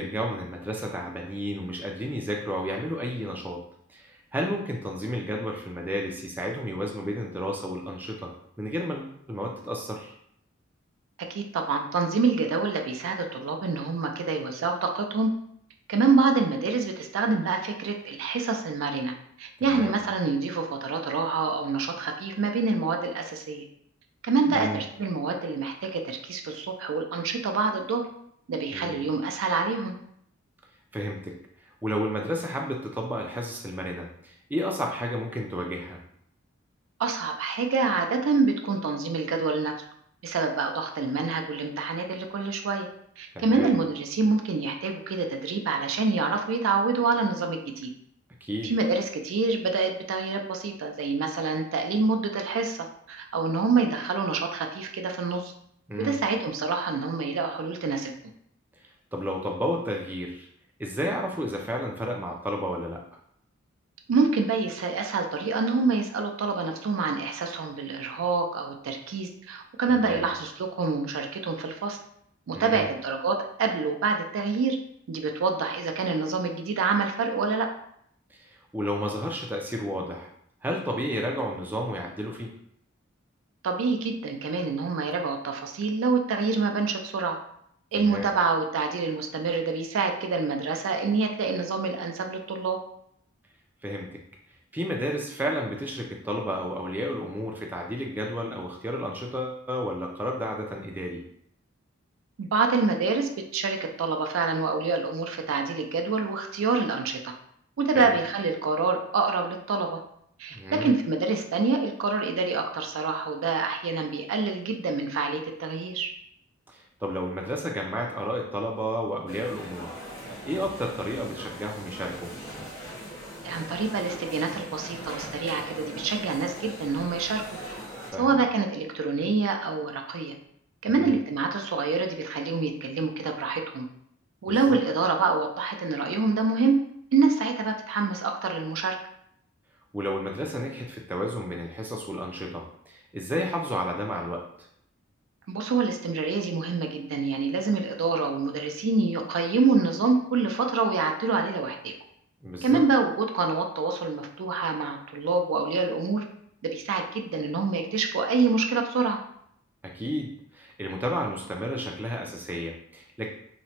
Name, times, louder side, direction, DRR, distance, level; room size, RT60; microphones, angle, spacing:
voice 1, 0.0-3.6 3.9-8.3 8.6-10.1 19.6-20.0 24.5-24.8 28.7-29.0 30.9-31.3 31.8-36.0 43.4-43.7 48.4-48.7 55.9-56.2 59.1-60.5 60.8-63.0 69.9-70.3 72.5-72.9 78.4-80.3 80.6-82.5 88.0-88.3 93.8-94.1 94.7-101.2 108.0-108.1 110.5-110.9 116.7-119.9 120.2-122.3 128.1-128.4 130.9-131.1 134.5-134.8 139.9-144.7 152.4-152.8 159.9-163.3, equal, 10° right, 0 dB, 0.3 m, -32 dB
voice 2, 11.3-15.3 15.9-23.6 24.2-28.1 28.5-30.0 37.0-39.7 40.2-42.9 43.2-47.9 48.6-55.5 56.0-58.1 64.1-72.0 72.5-74.8 75.1-77.7 83.6-87.4 87.9-92.8 102.4-107.3 107.8-110.0 110.4-116.1 123.4-127.4 128.2-130.3 130.8-133.9 134.4-136.8 137.1-139.0 145.5-151.9 152.6-156.2 156.6-159.2, right 4 dB, 80° right, 4 dB, 0.4 m, -26 dB
sound 1, 119.3-128.1, equal, 75° left, 0.8 m, -40 dB
2.9 x 2.1 x 2.8 m, 0.69 s
head